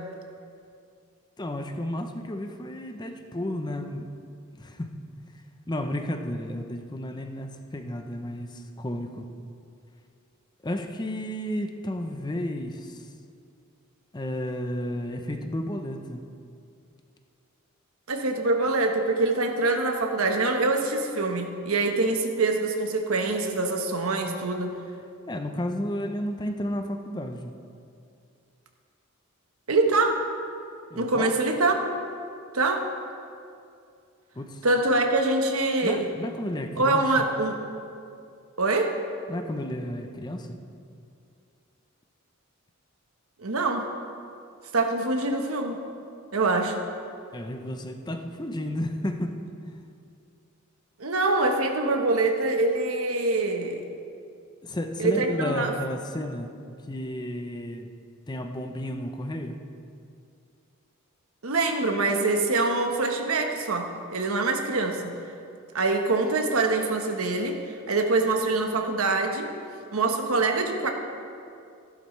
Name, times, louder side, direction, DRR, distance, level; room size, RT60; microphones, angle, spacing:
voice 1, 1.4-4.1 4.5-4.9 5.7-9.3 10.6-13.1 14.1-16.3 25.3-27.5 30.9-31.3 34.3-34.7 35.8-37.2 39.3-40.6 47.3-49.4 49.6-49.9 54.6-56.6 56.9-58.0 58.3-59.6, left 1 dB, 20° left, 5 dB, 0.6 m, -32 dB
voice 2, 18.1-24.8 29.7-30.3 30.9-31.8 32.5-32.9 34.6-36.1 36.8-37.6 38.6-38.9 43.4-43.9 44.7-45.8 46.3-46.8 51.0-53.8 55.0-55.7 61.4-65.1 65.7-69.5 69.9-70.9, right 3 dB, 90° right, 4 dB, 1.1 m, -24 dB
15.5 x 11.5 x 3.2 m, 2.4 s
head